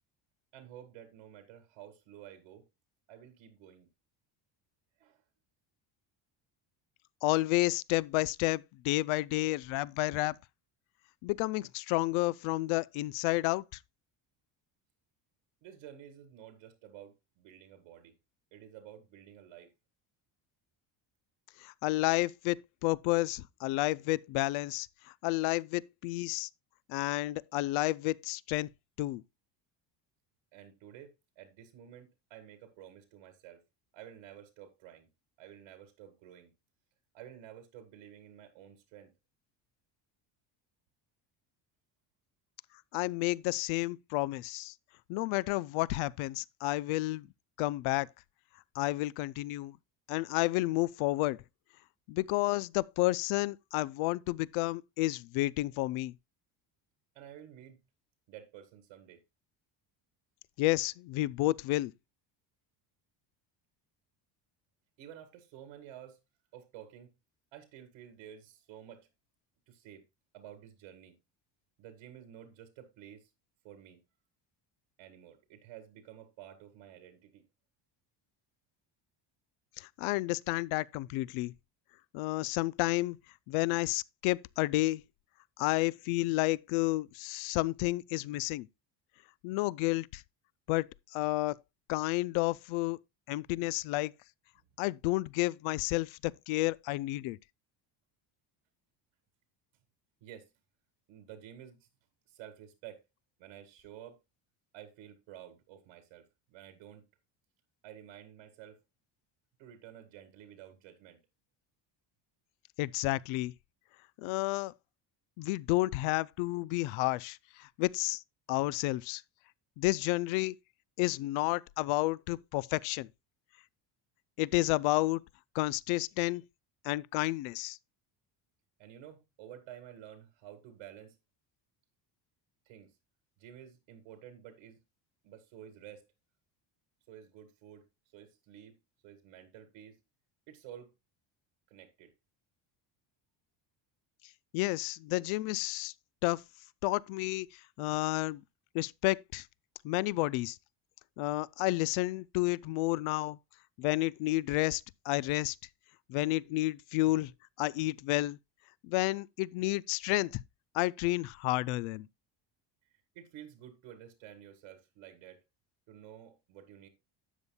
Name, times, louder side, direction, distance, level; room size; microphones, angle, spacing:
voice 1, 0.5-2.6 3.1-3.9 5.0-5.2 15.6-18.1 18.5-19.7 30.5-33.6 33.9-35.1 35.4-36.5 37.1-39.1 57.1-57.8 58.3-59.2 65.0-66.2 66.5-67.1 67.5-69.1 69.7-70.0 70.3-71.2 71.8-73.3 73.6-74.0 75.0-77.4 100.2-100.5 101.1-101.8 102.3-103.0 103.4-104.2 104.7-107.1 107.8-108.8 109.6-111.2 128.8-131.2 132.7-132.9 133.4-134.8 135.2-136.0 137.1-137.9 138.1-138.8 139.0-140.0 140.5-140.9 141.7-142.1 163.2-165.4 165.9-166.9, right 10 dB, 85° right, 1.9 m, -51 dB
voice 2, 7.2-10.4 11.2-13.6 21.6-24.9 25.2-26.5 26.9-28.7 29.0-29.2 42.9-44.7 45.1-47.3 47.6-48.1 48.8-49.8 50.1-51.4 52.1-56.1 60.6-61.9 79.8-81.5 82.1-83.2 83.5-85.0 85.6-88.7 89.4-90.2 90.7-90.9 91.1-91.6 91.9-93.0 93.3-94.1 94.8-97.4 112.8-113.5 114.2-114.7 115.4-118.2 118.5-119.2 119.8-120.6 121.0-123.1 124.4-125.2 125.5-126.4 126.8-127.8 144.5-145.9 146.2-146.4 146.8-147.5 147.8-148.4 148.7-149.5 149.8-150.6 151.2-153.4 153.8-155.6 156.1-157.3 157.6-158.4 158.8-160.4 160.7-162.1, left 19 dB, 80° left, 0.5 m, -31 dB
12.5 x 8.2 x 2.2 m
cardioid pair, 110°, 48 cm